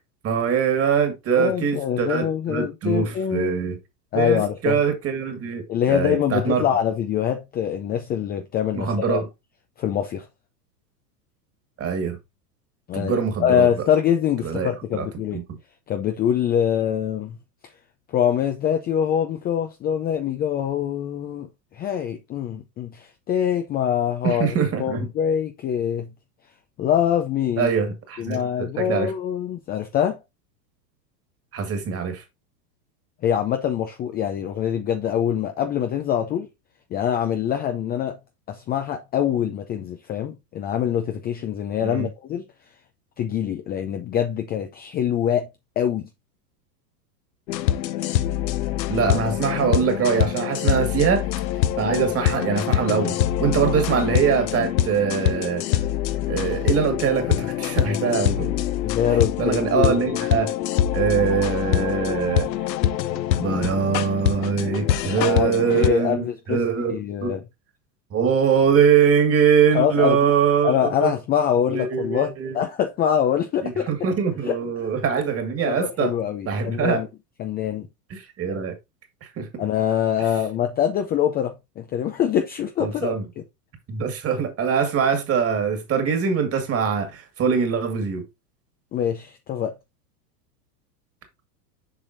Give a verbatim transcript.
Poi غدا اشتقت التوفي ايوه عرفتها، اسكاكردي اللي هي آه، دايما بتاعت بتطلع نار على فيديوهات الناس اللي بتعمل نفسها مخدرات. في المافيا. ايوه، تجار مخدرات ستار بقى. جيزنج الولاية افتكرت كانت بتاعت بتقول ايه. المخدرات. كانت بتقول آه، promise that you hold me close don't let me go hey mm, mm. take my heart don't break it love me ايوه to my حسيت- شكلي عارف. bones عرفتها. حاسسني عارف. هي عامة مشهور يعني الأغنية دي بجد أول ما قبل ما تنزل على طول، يعني أنا عامل لها إن أنا أسمعها أول ما تنزل، فاهم؟ أنا عامل نوتيفيكيشنز إن هي لما مم. تنزل تجيلي، لأن بجد كانت حلوة أوي. لا انا هسمعها واقول لك رايي عشان حاسس ان انا ناسيها، فعايز اسمعها يعني اسمعها من الاول. وانت برضه اسمع اللي هي بتاعت آه، آه، ايه اللي انا قلتها لك كنت عارفها اللي هي رود انا غني اه اللي هي آه، إيه ألفيس بريسلي آه، Falling in خلاص أنا أنا أنا love. هسمعها وأقول لك والله هسمعها وأقول لك. عايز اغنيها يا اسطى، حلو أوي، فنان بحبها. فنان. ايه رايك؟ أنا آه، ما تقدم في الأوبرا، أنت ليه ما تقدمش في الأوبرا قبل خلصان. كده؟ بس انا أنا هسمع يا اسطى ستار جيزنج وانت اسمع Falling in love with you. ماشي اتفقنا.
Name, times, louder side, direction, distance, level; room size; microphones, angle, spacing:
voice 1, 0.2-3.8 4.1-6.7 8.7-9.3 11.8-12.2 12.9-13.7 14.4-15.1 15.3-15.4 24.2-25.1 27.6-29.1 31.5-32.2 41.8-42.1 48.9-51.3 51.8-53.1 53.4-55.6 56.3-58.5 59.4-60.5 60.9-62.5 63.4-66.9 67.2-67.3 68.1-71.1 71.7-72.6 73.6-76.1 76.5-77.1 78.1-78.7 79.2-79.6 82.8-83.3 83.9-88.2, right 6 dB, 30° right, 1.9 m, -23 dB
voice 2, 1.4-3.5 4.1-4.8 5.7-9.2 9.8-10.3 12.9-15.4 15.9-17.4 18.1-24.5 24.8-26.1 26.8-27.7 28.2-30.2 33.2-36.5 36.9-38.1 38.5-42.4 43.2-45.5 45.8-46.1 58.8-60.2 65.2-66.6 66.9-67.4 69.7-70.3 70.6-73.9 74.5-74.6 75.7-77.1 77.4-77.9 79.6-83.1 88.9-89.7, left 9 dB, 20° left, 0.4 m, -24 dB
sound 1, 47.5-65.9, left 12 dB, 85° left, 0.7 m, -24 dB
7.4 x 5.1 x 2.6 m
hypercardioid pair, 115°, 49 cm